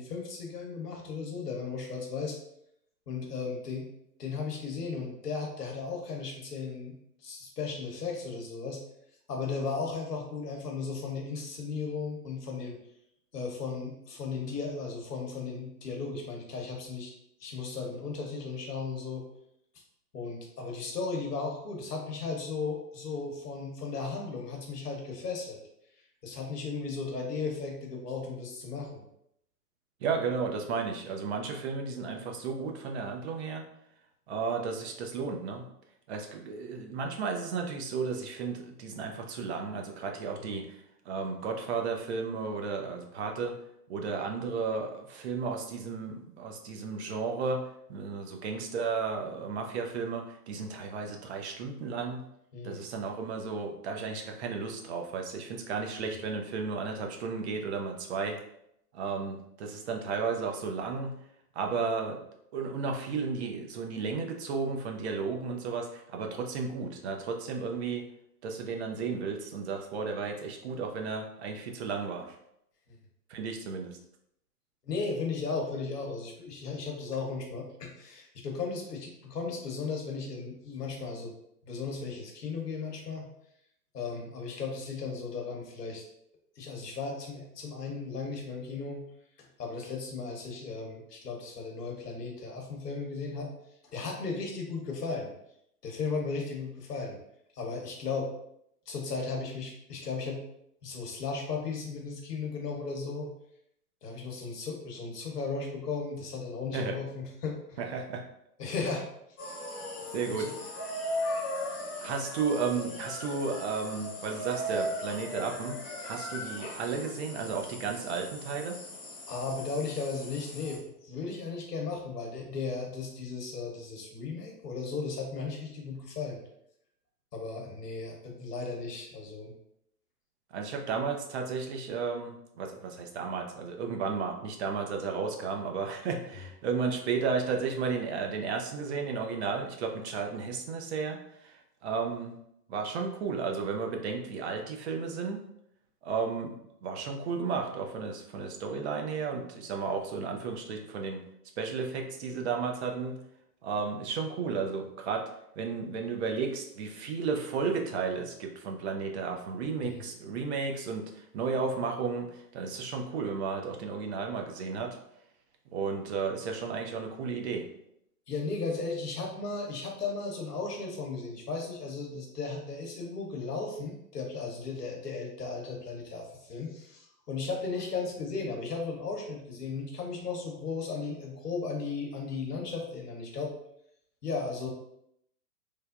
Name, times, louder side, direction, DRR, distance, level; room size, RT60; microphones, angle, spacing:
voice 1, 0.0-2.4 3.1-3.9 4.2-8.8 9.3-12.8 13.3-17.1 17.4-19.2 20.1-25.6 26.2-29.0 52.5-52.8 72.9-73.0 74.8-81.3 81.6-83.3 83.9-86.0 86.6-89.0 89.4-93.5 93.9-95.3 95.8-97.2 97.5-98.3 98.9-100.4 100.8-103.3 104.0-107.8 108.6-109.1 110.3-110.5 119.3-126.4 127.3-129.5 159.8-160.1 168.3-183.5 184.2-184.7, left 4 dB, 80° left, 1 dB, 0.9 m, -36 dB
voice 2, 30.0-33.7 34.3-35.7 36.1-40.8 41.1-43.5 43.9-52.2 52.6-58.4 58.9-61.1 61.6-62.2 62.5-68.0 68.4-72.4 73.3-74.0 106.7-107.0 107.8-108.2 110.1-110.5 112.0-118.8 130.5-142.3 142.7-145.4 146.0-146.5 146.8-151.2 151.6-153.2 153.6-155.2 155.6-165.0 165.7-167.7, right 5 dB, 45° right, 3 dB, 0.5 m, -33 dB
sound 1, 109.4-120.8, left 1 dB, 35° left, 0.9 m, -38 dB
3.2 x 2.1 x 2.3 m, 0.76 s
hypercardioid pair, 120°, 47 cm